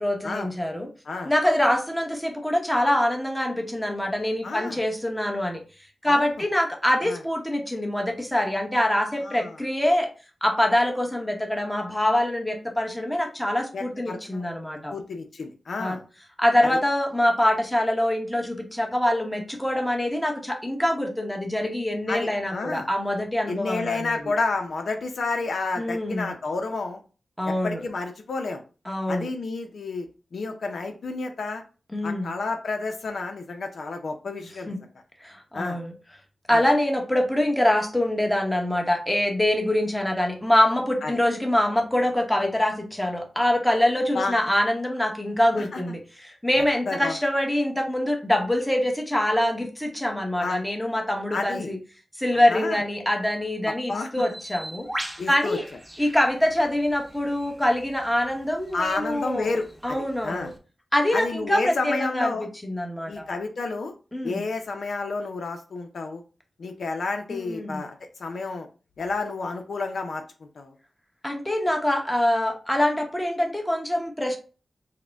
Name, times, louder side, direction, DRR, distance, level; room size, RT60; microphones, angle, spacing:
voice 1, 0.0-0.9 1.2-5.6 6.0-10.1 10.4-14.9 15.8-16.0 16.4-24.2 25.8-26.3 27.4-27.8 28.9-29.3 31.9-32.3 34.7-34.8 35.2-35.9 36.5-51.8 52.2-55.6 56.0-59.5 59.8-60.5 60.9-62.4 62.6-63.3 64.1-64.4 67.3-67.8 71.2-74.4, left 1 dB, 5° left, 2 dB, 1.0 m, -24 dB
voice 2, 4.4-4.8 6.0-6.3 7.0-7.2 9.2-9.6 13.7-14.4 14.9-16.0 16.6-16.8 22.1-22.9 23.5-27.0 27.4-28.6 29.1-31.6 32.0-34.8 35.5-35.8 36.5-36.6 41.0-41.2 44.1-44.4 45.5-45.8 46.6-47.2 50.4-50.6 51.3-51.7 52.5-52.8 53.9-54.1 55.2-55.6 58.7-60.5 61.1-62.5 63.1-63.9 64.2-66.2 66.6-68.7 69.0-70.7, left 3 dB, 75° left, 4 dB, 0.5 m, -30 dB
Bird, 54.1-60.6, right 1 dB, 10° right, 0.6 m, -41 dB
4.7 x 2.1 x 3.5 m, 0.35 s
wide cardioid pair, 75°, 0 cm